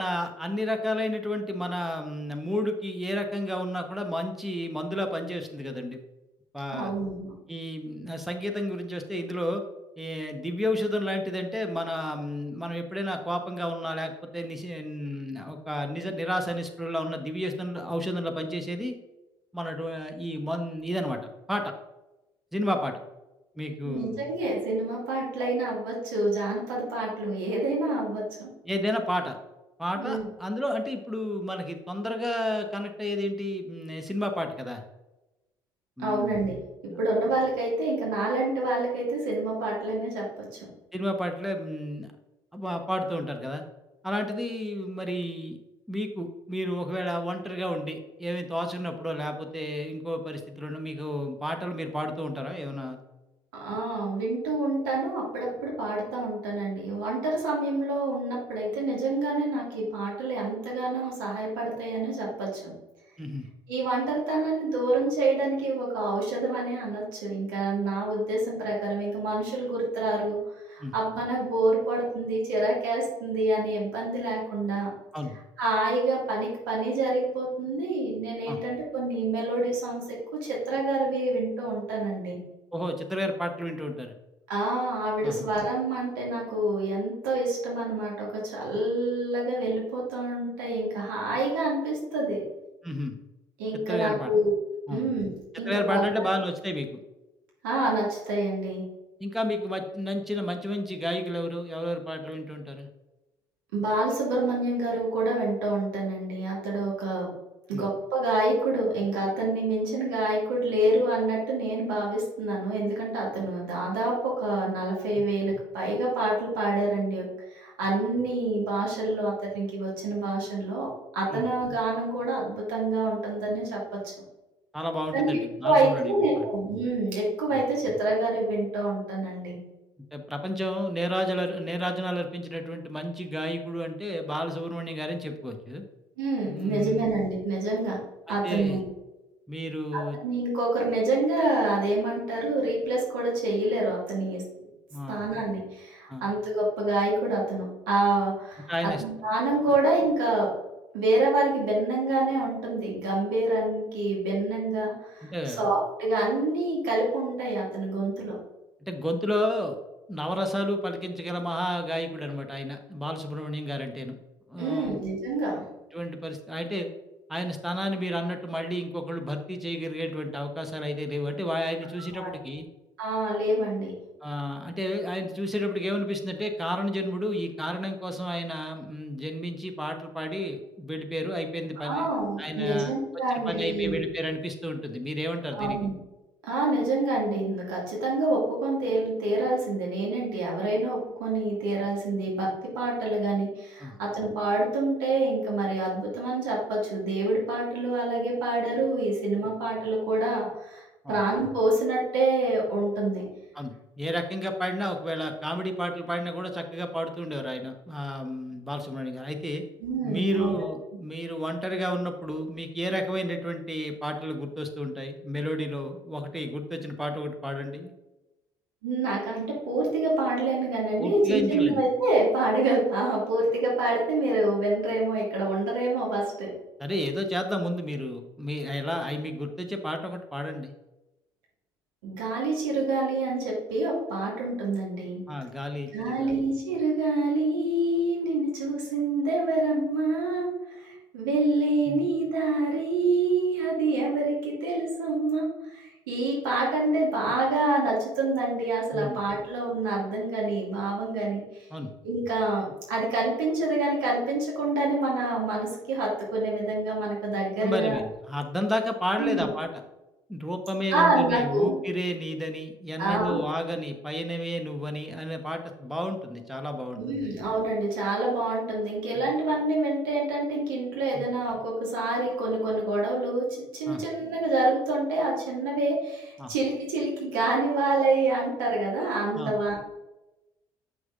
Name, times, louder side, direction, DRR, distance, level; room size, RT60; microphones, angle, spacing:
voice 1, 0.0-6.0 6.5-6.9 7.5-9.6 10.0-18.9 19.5-21.2 21.5-21.7 22.5-22.9 23.6-24.2 28.6-29.4 29.8-34.8 36.0-36.3 36.9-37.0 40.9-42.1 42.5-43.6 44.0-45.6 45.9-53.0 63.2-63.5 70.8-70.9 75.1-75.4 78.5-78.6 82.7-84.1 85.2-85.5 92.8-93.2 93.9-94.3 94.9-95.1 95.6-97.0 99.2-102.9 107.7-107.8 121.3-121.5 124.7-126.4 130.1-135.8 136.5-137.1 138.3-138.8 139.5-140.2 144.9-145.2 146.1-146.3 148.7-149.0 155.3-155.7 158.9-159.8 160.1-164.2 164.5-165.0 165.9-166.9 167.3-172.7 174.2-182.1 182.4-182.9 183.4-185.8 193.8-194.0 201.0-201.1 203.5-209.6 210.0-217.9 221.0-221.8 226.8-230.7 235.3-236.3 241.9-242.1 248.9-249.2 251.7-251.9 257.6-259.7 260.3-267.3 269.2-269.3 271.1-271.2 273.9-274.0 276.4-276.5 279.3-279.6, equal, ahead, 4 dB, 1.0 m, -31 dB
voice 2, 6.7-7.4 23.8-28.5 29.9-30.3 36.0-36.6 37.0-40.7 53.6-62.7 63.7-70.4 70.7-74.9 75.6-82.4 84.5-92.4 93.6-94.6 94.9-96.3 97.6-98.8 103.7-107.3 107.7-117.3 117.5-124.1 125.1-125.4 125.6-129.6 136.2-138.0 138.3-138.8 139.9-144.7 145.1-150.5 150.9-158.3 164.6-165.6 172.1-172.3 173.0-173.9 181.8-184.0 185.5-185.9 186.4-192.5 192.7-203.3 209.8-210.6 218.8-226.5 232.0-235.2 235.9-240.5 240.8-251.4 252.0-258.0 259.2-259.5 260.9-261.7 263.0-263.4 267.0-273.5 273.7-279.7, right 2 dB, 75° right, -3 dB, 2.3 m, -27 dB
7.6 x 6.1 x 2.5 m, 1.0 s
figure-of-eight pair, 55°, 11 cm